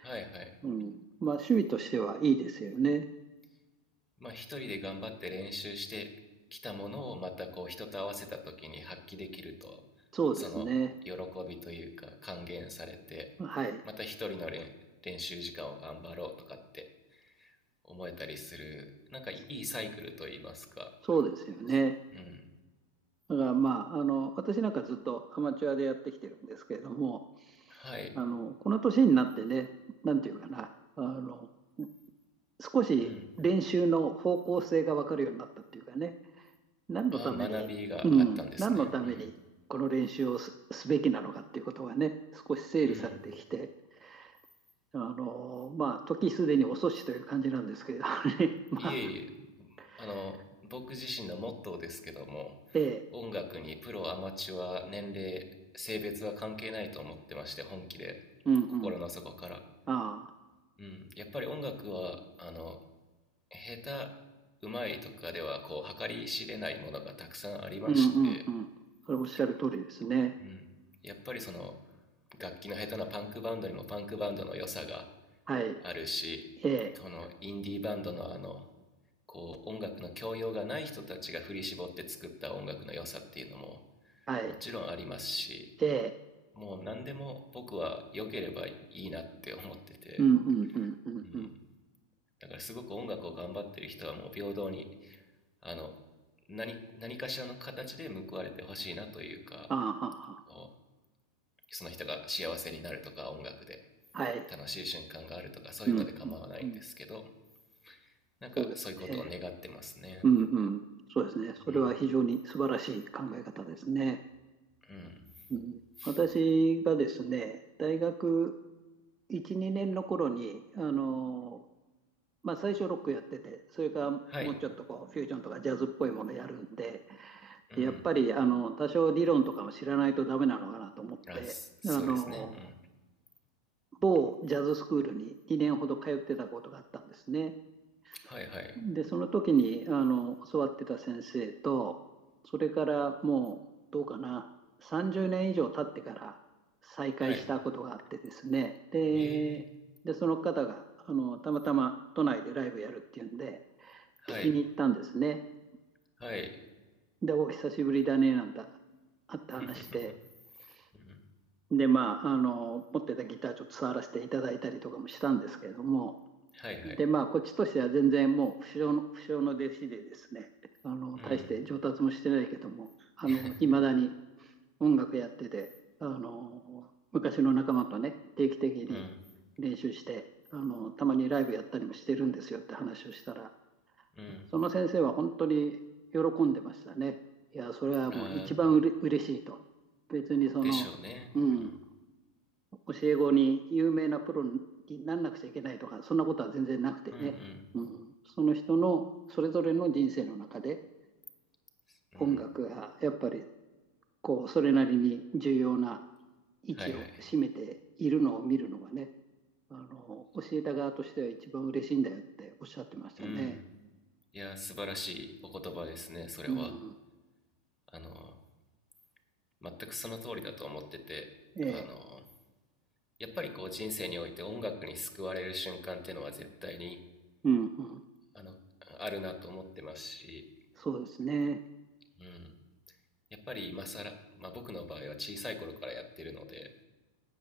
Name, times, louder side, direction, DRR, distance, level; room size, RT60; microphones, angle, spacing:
voice 1, 0.0-0.5 4.2-6.1 6.5-9.8 10.3-10.7 11.0-13.3 13.8-14.7 15.0-17.5 17.9-20.9 22.1-22.4 27.7-28.1 33.0-33.2 37.1-39.3 42.8-43.1 48.8-49.3 49.6-50.4 50.7-52.5 53.1-55.4 55.7-58.2 58.8-59.6 60.8-62.8 63.5-64.1 64.6-68.4 70.4-70.6 71.0-71.7 72.3-75.1 75.8-76.4 76.9-78.6 79.3-83.8 84.5-85.7 86.5-90.2 91.2-91.6 92.4-95.2 95.6-95.9 96.5-99.7 100.5-100.7 101.7-103.8 104.5-107.3 107.8-108.1 108.4-110.2 111.7-111.8 114.8-115.2 116.0-116.2 124.3-124.5 127.7-128.0 131.2-132.7 138.1-138.8 147.2-147.4 149.1-149.6 154.2-154.5 156.2-156.6 159.6-160.0 160.9-161.2 166.5-167.0 171.1-171.5 173.3-173.5 178.9-179.1 184.2-184.4 188.1-188.5 190.6-191.7 197.1-197.6 201.9-202.4 206.7-207.2 213.2-213.6 214.3-216.7 217.9-218.3 219.6-221.3 221.7-222.2 223.2-227.0 228.3-228.5 228.8-230.4 232.2-232.5 233.3-236.7, left 2 dB, 15° left, 6 dB, 1.3 m, -41 dB
voice 2, 0.6-3.1 10.1-10.9 13.4-13.8 21.1-21.9 23.3-27.9 28.2-29.7 30.0-30.7 31.0-31.5 31.8-31.9 32.6-33.1 33.4-35.5 35.7-36.5 36.9-37.7 38.0-39.3 39.7-44.3 44.9-49.0 49.8-50.2 52.7-53.0 58.5-58.9 59.9-60.3 67.9-68.7 69.1-70.3 75.5-75.8 76.6-76.9 84.3-84.5 85.8-86.1 90.2-91.5 99.7-100.4 104.1-104.5 105.9-106.3 106.6-106.8 108.6-108.7 109.0-109.3 110.2-110.8 111.1-114.2 115.5-118.5 119.3-121.6 122.4-124.5 124.9-131.5 131.8-132.5 134.0-137.5 138.1-138.2 138.8-141.9 142.5-143.6 143.9-144.4 144.8-146.4 146.8-149.6 150.0-155.4 157.2-158.7 159.3-160.1 160.7-160.8 161.7-166.1 166.8-170.5 170.8-174.1 174.4-174.5 174.8-175.7 176.0-176.9 177.1-179.0 179.6-180.2 180.5-183.5 184.5-185.8 186.1-187.2 187.5-189.6 190.1-190.8 191.3-191.7 192.9-197.3 197.7-200.8 202.2-203.4 204.2-206.0 206.6-209.1 209.7-213.6 216.5-216.9 221.6-221.9 227.4-228.0 230.8-231.6, right 6 dB, 20° right, 6 dB, 0.4 m, -31 dB
18.0 x 6.2 x 2.7 m, 1.2 s
figure-of-eight pair, 90°, 0 cm